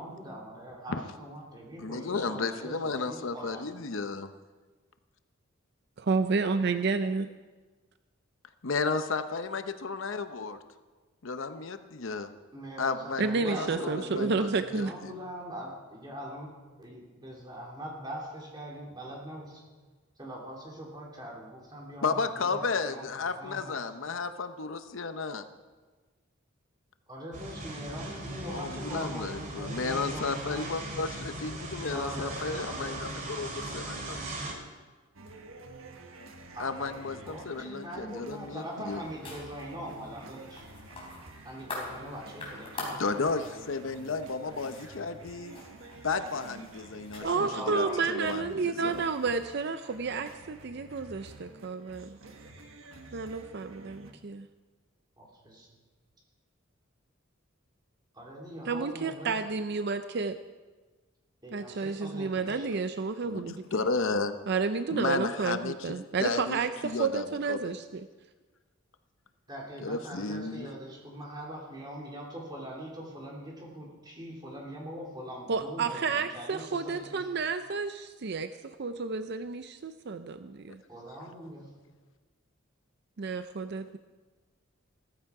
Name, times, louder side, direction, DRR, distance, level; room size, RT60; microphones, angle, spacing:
voice 1, 0.0-3.7 12.5-16.5 16.8-19.6 20.2-23.8 27.1-30.7 31.9-33.0 36.5-40.7 41.4-43.6 47.1-48.0 55.2-55.7 58.1-59.4 61.4-62.6 66.4-66.7 69.5-77.3 80.9-81.7, equal, 20° right, -3 dB, 3.5 m, -42 dB
voice 2, 1.8-4.3 8.6-10.6 11.2-12.3 12.8-15.1 22.0-25.5 28.5-34.2 36.6-39.0 43.0-45.6 46.0-49.0 62.5-62.6 63.3-64.3 64.9-67.6 69.8-70.7, left 4 dB, 65° left, 9 dB, 0.8 m, -33 dB
voice 3, 6.0-7.3 13.2-14.9 47.2-52.2 53.1-54.5 58.7-60.4 61.5-63.9 64.5-68.1 75.5-80.8 83.2-84.0, right 4 dB, 55° right, 10 dB, 0.5 m, -31 dB
sound 1, 27.3-34.5, right 2 dB, 40° right, 2.6 m, -38 dB
Lockdown Bluez, 35.1-54.1, right 2 dB, 75° right, 1.4 m, -50 dB
sound 2, 39.0-47.2, left 2 dB, 25° left, 4.1 m, -45 dB
15.5 x 14.5 x 4.8 m, 1.3 s
head